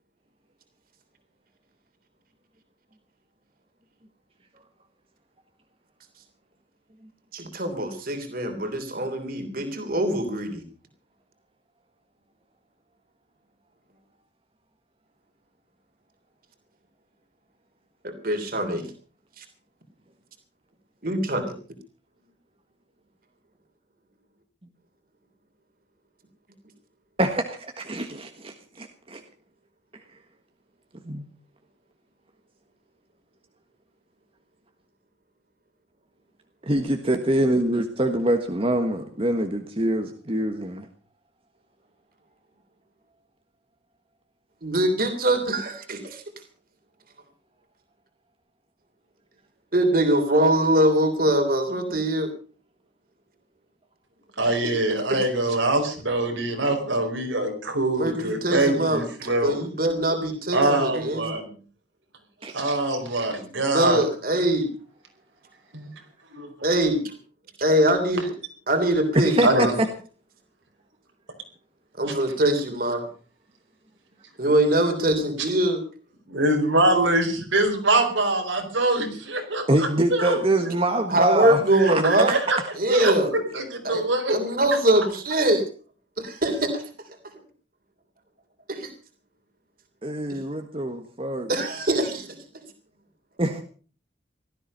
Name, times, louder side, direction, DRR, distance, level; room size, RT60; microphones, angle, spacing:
voice 1, 7.3-10.6 18.0-18.9 19.4-19.5 21.0-21.5 44.6-46.2 49.7-52.3 54.6-54.7 55.1-55.2 58.0-59.1 59.4-61.3 63.7-64.7 66.6-67.0 67.6-68.3 68.7-69.7 72.0-73.1 74.4-75.8 81.1-82.4 82.8-83.3 83.8-85.6 86.2-86.8 88.7-88.9 91.5-92.4, right 1 dB, 50° right, 6 dB, 3.2 m, -23 dB
voice 2, 27.8-29.2 31.0-31.2 36.7-40.9 62.4-62.5 69.1-69.7 79.7-81.6 81.9-82.0 90.0-91.5 93.4-93.6, right 1 dB, 30° right, 5 dB, 1.4 m, -24 dB
voice 3, 54.4-59.5 60.5-61.4 62.5-64.0 65.7-65.9 66.4-66.5 69.4-69.7 76.3-80.4 82.0-82.6 82.9-84.4, right 2 dB, 85° right, 3 dB, 5.0 m, -24 dB
17.5 x 13.5 x 5.5 m, 0.41 s
head